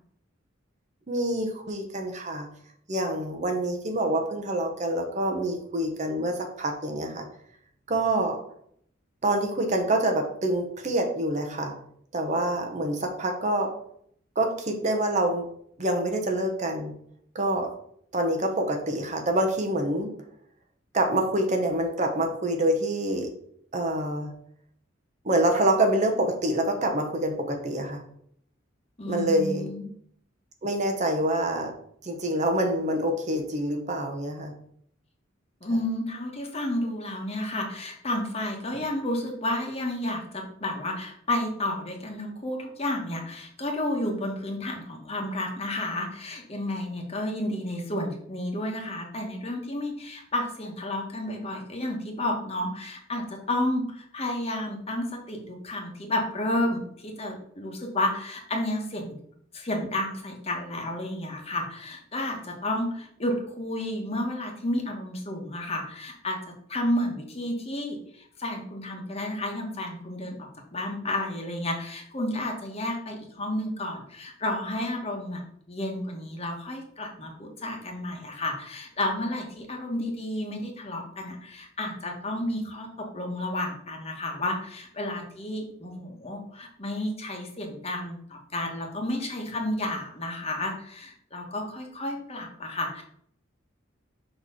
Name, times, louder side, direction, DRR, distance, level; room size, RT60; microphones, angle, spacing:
voice 1, 1.1-2.5 2.9-7.3 7.9-8.4 9.2-11.7 12.1-13.7 14.4-15.5 15.8-16.9 17.3-17.7 18.1-20.1 20.9-23.3 23.7-24.3 25.2-28.0 29.0-29.7 30.6-31.7 32.0-34.5 38.7-38.8, right 1 dB, 35° right, 4 dB, 0.9 m, -26 dB
voice 2, 29.0-29.9 35.6-59.2 59.5-75.4 75.7-93.0, left 1 dB, 30° left, 2 dB, 1.2 m, -31 dB
6.4 x 3.1 x 5.5 m, 0.66 s
head